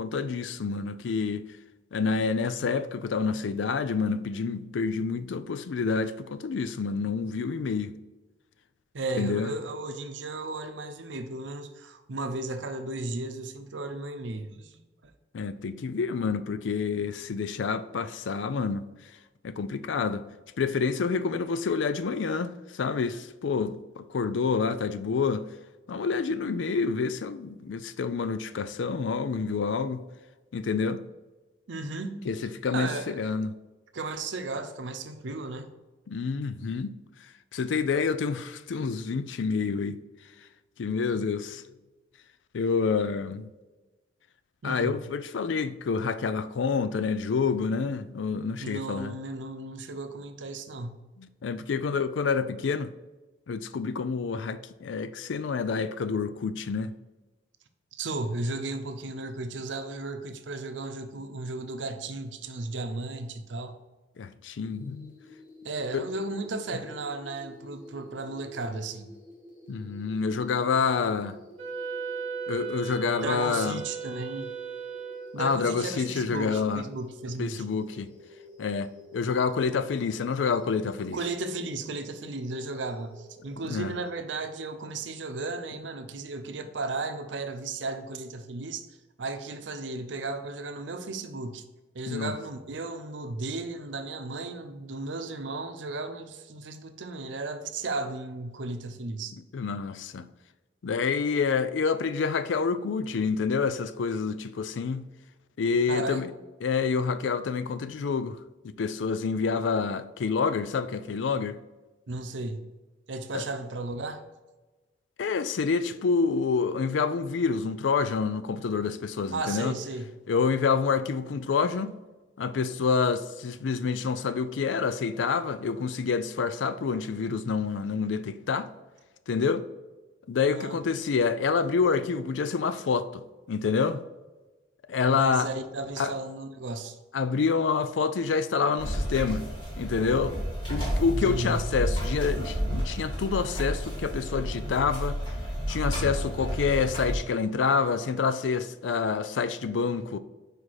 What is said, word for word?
conta disso, mano, que na, nessa época que eu tava na sua idade, mano, pedi, perdi muito a possibilidade por conta disso, mano, não vi o e-mail, É, eu- entendeu? eu- hoje em dia eu olho mais o e-mail, pelo menos uma vez a cada dois dias eu sempre olho meu e-mail. É, tem que ver, mano, porque se deixar passar, mano, é complicado. De preferência, eu recomendo você olhar de manhã, sabe? Pô, acordou lá, tá de boa, dá uma olhadinha no e-mail, vê se, se tem alguma notificação, algo, enviou algo, entendeu? Que Uhum. aí você fica mais É, sossegado. fica mais sossegado, fica mais tranquilo, né? Uhum. Pra você ter ideia, eu tenho, tenho uns vinte e-mail aí. Que, meu Deus. Eu, ah, ah, eu, Hum. eu te falei que eu hackeava a conta, né, de jogo, né? Eu não cheguei a Não, falar. não, não, não chegou a comentar isso, não. É porque quando eu, quando eu era pequeno, eu descobri como hack... É que você não é da época do Orkut, né? Sou, eu joguei um pouquinho no Orkut, eu usava o Orkut pra jogar um jogo, um jogo do gatinho que tinha uns diamantes e tal. Gatinho. É, era um Eu, jogo muita febre na, na, pro, pro, pra molecada, assim. Uhum, eu jogava. Eu, eu Dragon jogava. City também. Ah, o Dragon Dragon City era no City eu Facebook, jogava Facebook, no Facebook. Facebook. É, eu jogava Colheita Feliz, você não jogava Colheita Feliz. Colheita Feliz, Colheita Feliz, eu jogava. Inclusive, na É. verdade, eu comecei jogando e, mano, eu, quis, eu queria parar e meu pai era viciado em Colheita Feliz. Aí o que ele fazia? Ele pegava pra jogar no meu Facebook. Ele jogava Nossa. no meu, no dele, no da minha mãe, no dos meus irmãos, jogava no, no Facebook também. Ele era viciado em Colheita Feliz. Nossa. Daí é, eu aprendi a hackear o Orkut, entendeu? Essas coisas do tipo assim. E também, Caralho. é, eu hackeava também conta de jogo. De pessoas, enviava keylogger, sabe o que é keylogger? Não sei. É tipo a chave pra logar? É, seria tipo, eu enviava um vírus, um Trojan no computador das pessoas, Ah, sei, entendeu? sei. Eu enviava um arquivo com Trojan, a pessoa simplesmente não sabia o que era, aceitava, eu conseguia disfarçar para o antivírus não, não detectar, entendeu? Daí o que Ah, acontecia? Ela abriu o arquivo, podia ser uma foto, entendeu? mas Ela aí tava a- instalando um negócio. abria uma foto e já instalava no sistema, entendeu? O, o que eu tinha acesso, tinha, tinha tudo acesso que a pessoa digitava, tinha acesso a qualquer site que ela entrava, se entrasse a site de banco,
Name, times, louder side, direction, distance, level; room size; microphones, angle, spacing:
voice 1, 0.0-1.4 1.9-7.9 9.2-9.5 15.3-18.8 19.4-20.3 20.6-25.5 25.9-30.0 30.5-31.0 32.3-32.4 32.6-33.5 36.1-36.9 37.5-40.0 40.8-41.6 42.5-43.5 44.6-49.1 51.2-52.9 53.5-56.9 64.2-65.1 65.9-66.0 69.7-71.4 72.5-73.8 75.4-76.8 77.4-78.1 78.6-81.2 83.7-83.9 92.1-92.4 99.5-100.3 100.8-105.1 105.6-106.3 106.6-108.4 108.8-111.6 113.3-113.4 115.2-119.7 120.3-121.9 122.4-128.7 129.3-129.6 130.3-133.2 133.5-134.0 134.9-135.5 136.0-136.1 137.1-139.4 139.8-140.4 140.7-145.2 145.7-150.2, left 5 dB, 90° left, 0.4 m, -28 dB
voice 2, 8.9-14.9 31.7-32.3 32.7-33.2 33.9-35.7 44.6-44.9 48.6-51.0 57.9-63.8 65.6-69.1 72.9-73.0 73.2-74.6 75.3-77.7 81.1-88.9 89.2-91.7 91.9-99.3 105.9-106.3 112.1-112.7 113.1-114.3 119.3-120.1 130.4-130.8 135.1-137.0 141.1-141.6, right 3 dB, 85° right, 0.7 m, -35 dB
sound 1, 64.6-84.1, left 1 dB, 45° left, 1.5 m, -51 dB
Wind instrument woodwind instrument, 71.6-75.4, right 5 dB, 30° right, 1.6 m, -36 dB
sound 2, 138.8-147.2, equal, 25° left, 1.5 m, -31 dB
4.9 x 4.8 x 4.1 m
head